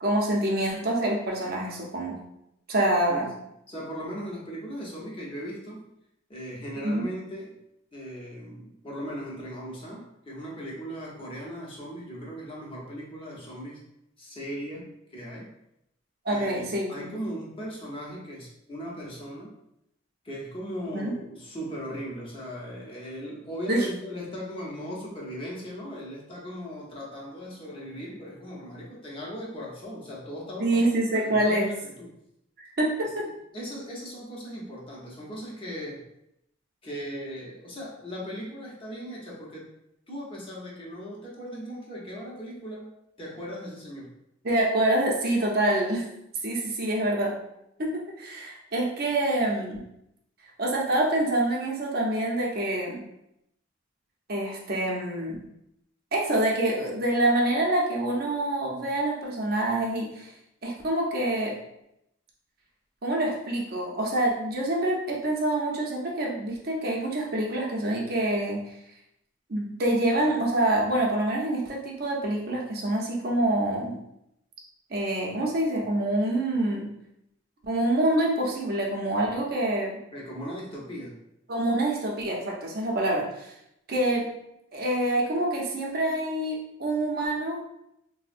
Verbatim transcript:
como sentimientos de los personajes, supongo. O sea, O sea, por lo menos en las películas de zombies que yo he visto, eh, ujú, generalmente, eh, por lo menos en Tren a Busan, que es una película coreana de zombies, yo creo que es la mejor película de zombies seria que hay. okey, Eh, sí. Hay como un personaje que es una persona que es como Ujú. súper horrible. O sea, eh, él, obviamente, él está como en modo supervivencia, ¿no? Él está como tratando de sobrevivir, pero es como, marico, ten algo de corazón. O sea, todos estamos Sí, sí sé cuál igual que es. tú. Es- esas, esas son cosas importantes, son cosas que, que, o sea, la película está bien hecha porque tú, a pesar de que no te acuerdes mucho de qué va la película, te acuerdas de ese señor. ¿De acuerdo? Sí, total. Sí, sí, sí, es verdad. Es que, mm, o sea, estaba pensando en eso también de que, este, mm, eso, de que de la manera en la que uno ve a los personajes y es como que, ¿cómo lo explico? O sea, yo siempre he pensado mucho, siempre que, viste que hay muchas películas que son y que te llevan, o sea, bueno, por lo menos en este tipo de películas que son así como, eh, ¿cómo se dice? Como un, como un mundo imposible, como algo que, Eh, como una distopía. como una distopía, exacto, esa es la palabra. Que eh, hay como que siempre hay un humano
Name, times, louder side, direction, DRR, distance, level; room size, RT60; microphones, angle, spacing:
voice 1, 0.0-2.2 2.7-3.3 6.8-7.0 16.2-17.1 20.9-21.1 23.7-23.9 30.6-31.7 32.6-33.3 44.4-46.1 46.4-47.4 47.8-49.8 50.6-53.0 54.3-55.4 56.1-60.3 60.6-61.6 63.0-68.6 69.5-74.0 74.9-76.9 77.6-79.9 81.5-83.5 83.9-84.3 84.7-87.7, right 1 dB, 50° right, -1 dB, 0.6 m, -26 dB
voice 2, 3.7-5.8 6.3-7.5 7.9-13.8 14.2-15.5 16.3-19.5 20.2-30.8 31.1-32.1 33.5-36.0 36.8-39.7 40.1-42.9 43.2-44.1 80.1-81.2, equal, 30° left, -4 dB, 0.7 m, -38 dB
3.3 x 2.1 x 2.5 m, 0.81 s
head